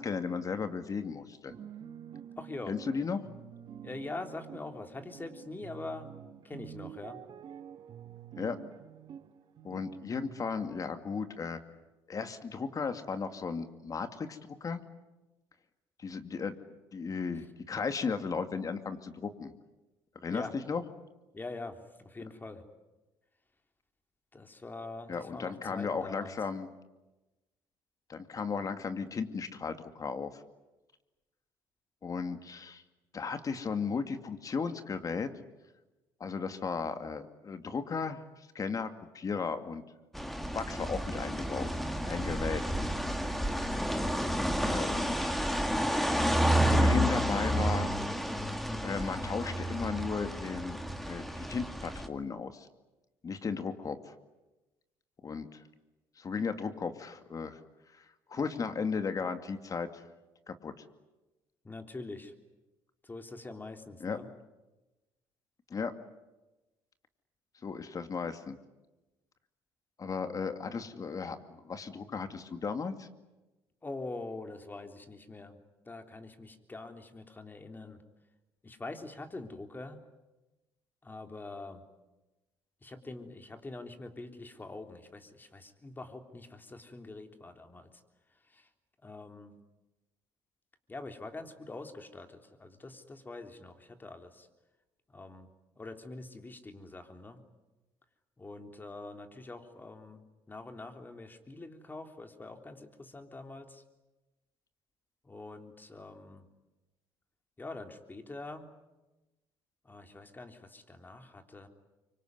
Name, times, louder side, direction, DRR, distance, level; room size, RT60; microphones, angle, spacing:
voice 1, 0.0-1.5 2.7-3.2 8.4-8.6 9.6-11.6 12.1-14.8 16.0-16.5 16.9-19.5 20.2-20.8 25.1-26.7 28.1-30.4 32.0-32.8 33.1-35.3 36.2-38.2 38.5-39.8 40.5-41.7 42.0-42.6 44.6-45.5 46.6-47.9 48.8-52.7 53.2-54.1 55.2-55.6 56.2-57.6 58.3-60.0 60.5-60.7 64.0-64.2 65.7-65.9 67.6-68.6 70.0-71.4 71.6-73.1, left 5 dB, 40° left, 9 dB, 2.4 m, -35 dB
sound 1, 1.5-10.7, right 9 dB, 55° right, 1.8 m, -48 dB
voice 2, 2.4-2.7 3.8-6.1 6.4-7.2 20.3-20.5 21.3-22.6 24.3-26.4 61.6-62.3 63.0-64.3 73.8-75.6 75.8-78.0 78.6-80.0 81.0-81.8 82.8-88.0 88.3-88.7 89.0-89.6 90.9-94.5 95.1-95.5 95.7-97.4 98.4-100.2 100.5-103.8 105.2-106.5 107.6-108.7 109.8-111.7, left 2 dB, 20° left, 6 dB, 3.5 m, -44 dB
sound 2, 40.1-52.1, equal, ahead, 2.4 m, -30 dB
25.0 x 24.5 x 9.6 m, 1.1 s
supercardioid pair, 80°, 9 cm